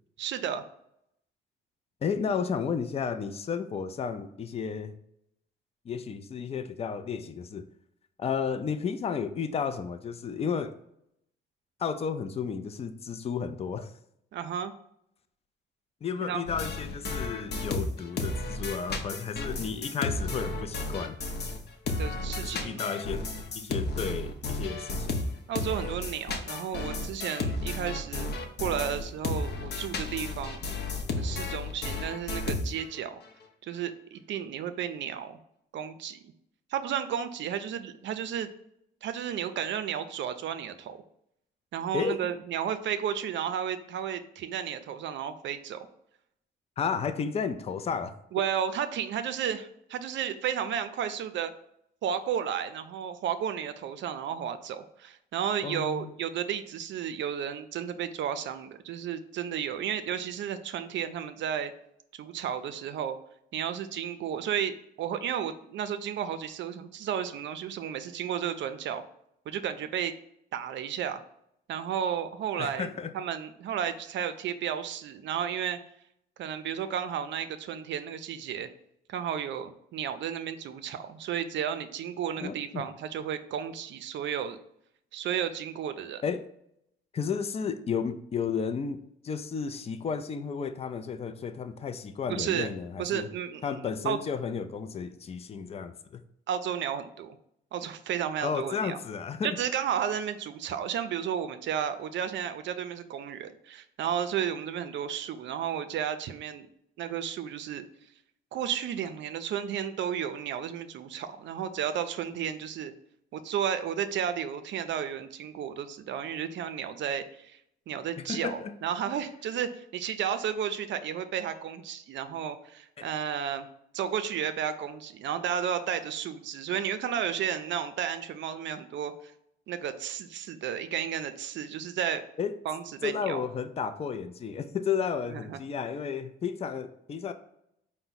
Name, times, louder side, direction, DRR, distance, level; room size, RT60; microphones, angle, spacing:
voice 1, 0.2-0.6 14.3-14.7 16.2-16.5 22.0-22.8 25.5-28.3 28.6-30.6 31.2-33.2 33.6-35.4 35.7-36.2 36.7-38.5 39.0-41.0 41.7-45.9 48.3-51.5 52.0-61.7 62.1-63.2 63.5-69.0 69.5-70.1 70.5-71.2 71.7-75.8 76.4-78.7 79.1-84.6 85.1-86.2 92.3-92.7 93.0-94.2 96.5-97.4 97.7-99.0 99.4-106.7 107.0-107.8 108.5-112.9 113.3-117.6 117.9-123.7 123.9-129.3 129.7-132.2 132.6-133.4 135.3-135.6, right 9 dB, 70° right, 10 dB, 0.5 m, -33 dB
voice 2, 2.0-5.0 5.9-7.6 8.2-10.7 11.8-13.9 16.0-21.2 22.4-23.3 23.5-25.1 41.9-42.2 46.8-48.1 55.6-56.1 72.6-73.1 82.4-82.8 86.2-86.5 87.1-89.0 89.2-93.3 93.6-96.2 98.4-99.6 118.3-118.7 123.0-123.1 132.4-132.5 133.0-137.3, left 6 dB, 30° left, 10 dB, 0.4 m, -32 dB
sound 1, 16.5-21.6 21.9-33.0, left 2 dB, 55° left, 0.7 m, -33 dB
4.5 x 2.1 x 4.0 m, 0.74 s
cardioid pair, 90°, 20 cm